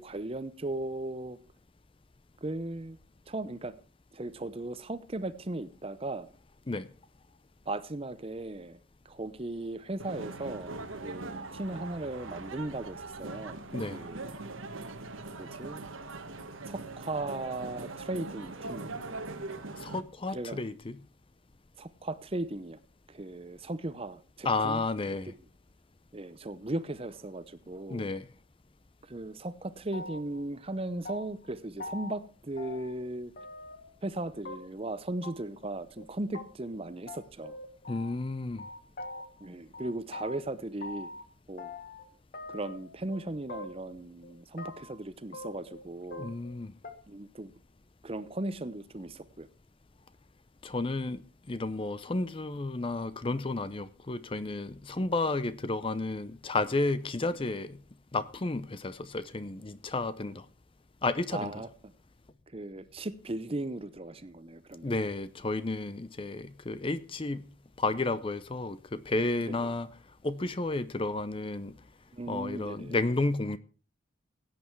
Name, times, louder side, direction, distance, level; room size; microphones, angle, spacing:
voice 1, 0.0-1.4 2.4-3.0 3.3-3.7 4.1-6.3 7.7-8.8 9.0-10.8 11.0-14.3 15.4-15.8 16.7-18.9 20.3-20.6 21.8-22.8 23.1-25.2 26.1-28.1 29.0-33.3 34.0-37.6 39.4-41.1 41.5-41.7 42.5-46.3 47.1-47.5 48.0-49.5 55.0-55.1 61.3-61.7 62.5-65.0 69.5-69.7 72.1-72.9, right 2 dB, 30° right, 0.7 m, -37 dB
sound 1, 10.0-20.0, right 3 dB, 90° right, 1.4 m, -41 dB
voice 2, 19.8-21.0 24.4-25.3 27.9-28.3 37.9-38.7 46.2-46.7 50.6-51.2 51.5-57.8 58.1-60.5 61.0-61.5 64.8-67.5 67.8-69.9 70.2-71.7 72.3-73.6, left 2 dB, 25° left, 0.6 m, -32 dB
sound 2, 29.9-30.4 30.7-31.5 31.8-32.2 32.6-33.1 33.4-33.9 34.4-34.9 35.2-35.3 35.6-35.7 36.0-36.1 36.3-36.4 36.7-36.8 37.1-38.3 38.6-39.5 39.7-41.2 41.6-42.1 42.3-43.2 43.5-44.0 44.2-45.0 45.3-45.8 46.1-46.5 46.8-46.9, left 2 dB, 45° left, 1.6 m, -43 dB
16.5 x 8.6 x 4.6 m
head